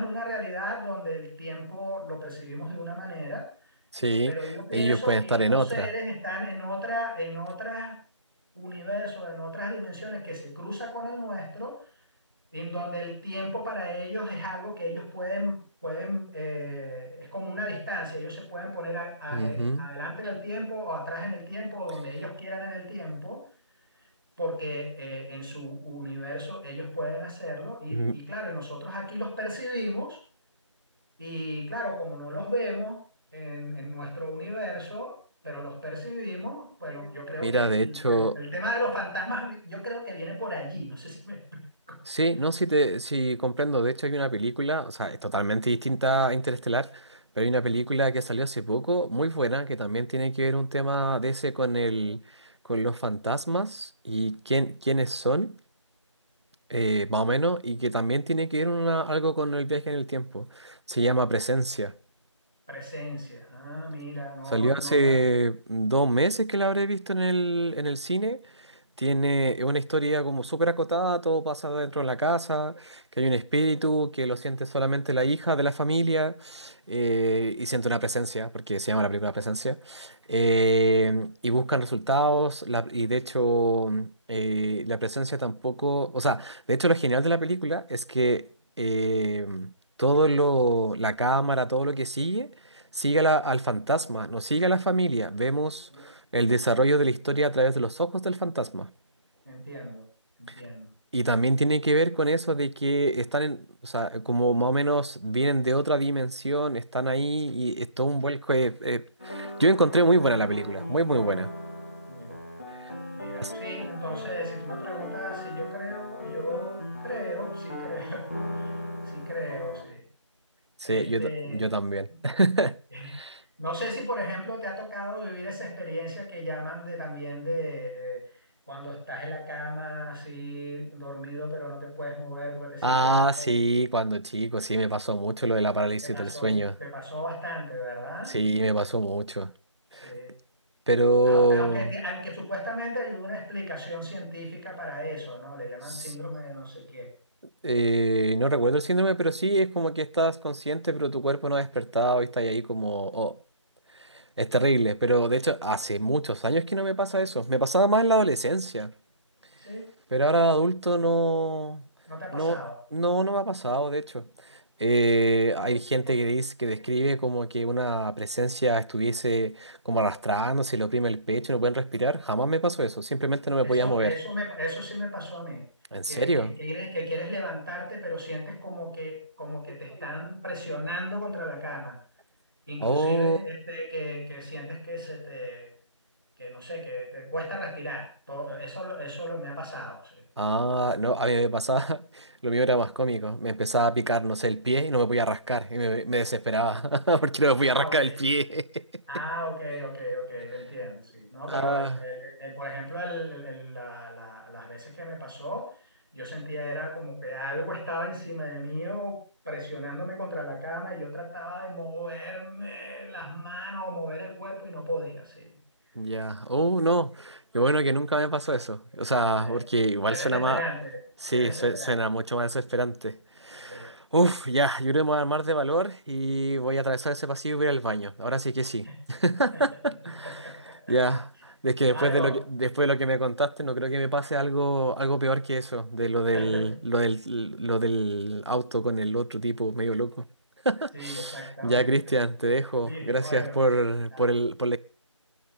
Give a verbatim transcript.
una realidad donde el tiempo lo percibimos de una manera, Sí, pero yo ellos pueden pienso que estar en estos otra. seres están en otra, en otras universos, en otras dimensiones que se cruzan con el nuestro, en donde el tiempo para ellos es algo que ellos pueden, pueden eh, es como una distancia, ellos se pueden poner a- a- en- Ujú. adelante en el tiempo o atrás en el tiempo, o donde ellos quieran en el tiempo, porque eh, en su universo ellos pueden hacerlo, y, Mm, y claro, nosotros aquí los percibimos, y claro, como no los vemos en, en nuestro universo, pero los percibimos, bueno, yo creo Mira, de que el, el- hecho, el tema de los fantasmas, yo creo que viene por allí, no sé si me explico. sí, no, sí, te, sí comprendo. De hecho, hay una película, o sea, es totalmente distinta a Interestelar, pero hay una película que salió hace poco, muy buena, que también tiene que ver un tema de ese con el, con los fantasmas y quién, quiénes son, eh, más o menos, y que también tiene que ver una- algo con el viaje en el tiempo. Se llama Presencia. Presencia, ah, mira, Salió no, no la... hace dos meses que la habré visto en el, en el cine. Tiene una historia como súper acotada, todo pasa dentro de la casa, que hay un espíritu, que lo siente solamente la hija de la familia, eh, y siente una presencia, porque se llama la película Presencia, eh, y buscan resultados, la- y de hecho eh, la presencia tampoco, o sea, de hecho lo genial de la película es que eh, todo lo, la cámara, todo lo que sigue, sigue a la- al fantasma, no sigue a la familia, vemos el desarrollo de la historia a través de los ojos del fantasma. Entiendo, entiendo. Y también tiene que ver con eso de que están en, o sea, como más o menos vienen de otra dimensión, están ahí y es todo un vuelco. eh, eh, Yo encontré muy buena la película, muy muy buena. Mira, mira, As- sí, entonces, si tú me preguntas si yo creo, yo creo, sí creo, sí creo, sí. Sí, yo, ta- yo Este, también. no sé si, por ejemplo, te ha tocado vivir esa experiencia que llaman de también de, de cuando estás en la cama así dormido pero no te puedes mover, puedes decir que estás Ah, ahí. sí, cuando chico, sí, me pasó mucho lo de la Te parálisis del pasó, sueño. te pasó bastante, ¿verdad? Sí, me pasó mucho. Sí. Au- Aunque, Pero aunque supuestamente hay una explicación científica para eso, ¿no? Le llaman síndrome de no sé qué. Eh, no recuerdo el síndrome, pero sí es como que estás consciente, pero tu cuerpo no ha despertado y estás ahí como... oh, es terrible, pero de hecho hace muchos años que no me pasa eso. Me pasaba más en la adolescencia, Sí, pero ahora de adulto no... no te ha No, pasado. no, no me ha pasado, de hecho. Eh, hay gente que dice, que describe como que una presencia estuviese como arrastrándose, le oprime el pecho, no pueden respirar. Jamás me pasó eso, simplemente no me podía Eso, mover. eso, me, eso sí me pasó a mí. ¿En Que, que, serio? que quieres, que quieres levantarte, pero sientes como que, como que te están presionando contra la cama. Oh, Inclusive este, que, que sientes que se te, que no sé, que te cuesta respirar. Todo, eso, lo- eso lo, me ha pasado, sí. ah, no, a mí me pasaba, lo mío era más cómico. Me empezaba a picar, no sé, el pie y no me podía rascar. Y me, me desesperaba porque no me podía Ah, ok. rascar el pie. Ah, ok, ok, ok, te entiendo, sí. No, pero el- Ah, el- el- por ejemplo, el- el- el- la- la- las veces que me pasó, yo sentía era como que algo estaba encima de mí o presionándome contra la cama, y yo trataba de moverme las manos o mover el cuerpo y no podía, sí. ya. Oh, no. Qué bueno que nunca me pasó eso. O sea, Eh, porque igual es suena más. desesperante, es Sí, su- suena desesperante, mucho más desesperante. sí. Uf, ya, yo creo que me voy a armar de valor y voy a atravesar ese pasillo y voy a ir al baño. Ahora sí que sí. Ya. Es que después de lo que, Aló. después de lo que me contaste, no creo que me pase algo, algo peor que eso, de lo del, lo del, lo del auto con el otro tipo medio loco. Sí, Ya, exactamente, Cristian, sí. te dejo. Listo, Gracias bueno, por, por chao. el, por la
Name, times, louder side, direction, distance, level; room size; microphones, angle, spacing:
voice 1, 0.0-3.5 4.2-7.9 8.5-11.8 12.5-23.4 24.4-30.2 31.2-33.0 33.3-35.1 35.4-41.6 41.9-42.0 62.7-65.2 95.9-96.0 99.4-100.0 100.4-100.9 112.1-112.4 113.1-118.3 118.5-118.7 119.0-120.0 120.9-121.6 122.9-123.1 123.6-128.3 128.7-133.5 136.0-138.4 140.0-140.3 141.2-147.1 159.6-159.9 160.6-160.7 162.1-162.7 173.6-175.6 176.0-182.0 182.7-185.7 186.4-190.2 197.6-198.1 199.1-205.7 206.1-209.2 209.4-215.5 219.4-219.6 220.1-221.0 221.3-221.9 223.7-223.9 228.8-228.9 229.5-229.6 230.2-230.9 231.9-232.3 236.3-236.8 240.9-242.0 242.8-243.6 244.1-244.2, equal, 5° right, 2.4 m, -35 dB
voice 2, 3.9-4.4 4.7-5.9 19.3-19.9 27.9-28.2 37.2-38.4 42.1-52.2 52.7-55.5 56.7-61.9 64.5-68.4 69.0-88.5 88.8-89.7 90.0-92.5 92.9-98.9 101.1-111.5 113.4-113.5 120.8-122.8 123.1-123.4 132.8-136.8 138.3-139.5 139.9-140.1 140.9-141.9 145.9-146.1 147.6-153.4 154.1-158.9 160.1-161.8 162.3-162.6 162.9-164.2 164.8-174.1 175.9-176.6 182.8-183.4 190.4-198.8 201.5-202.0 216.0-220.6 221.2-240.2 240.6-244.8, right 2 dB, 60° right, 0.7 m, -25 dB
sound 1, 109.2-119.8, left 1 dB, 25° left, 3.4 m, -37 dB
28.5 x 10.5 x 3.6 m
figure-of-eight pair, 180°, 16 cm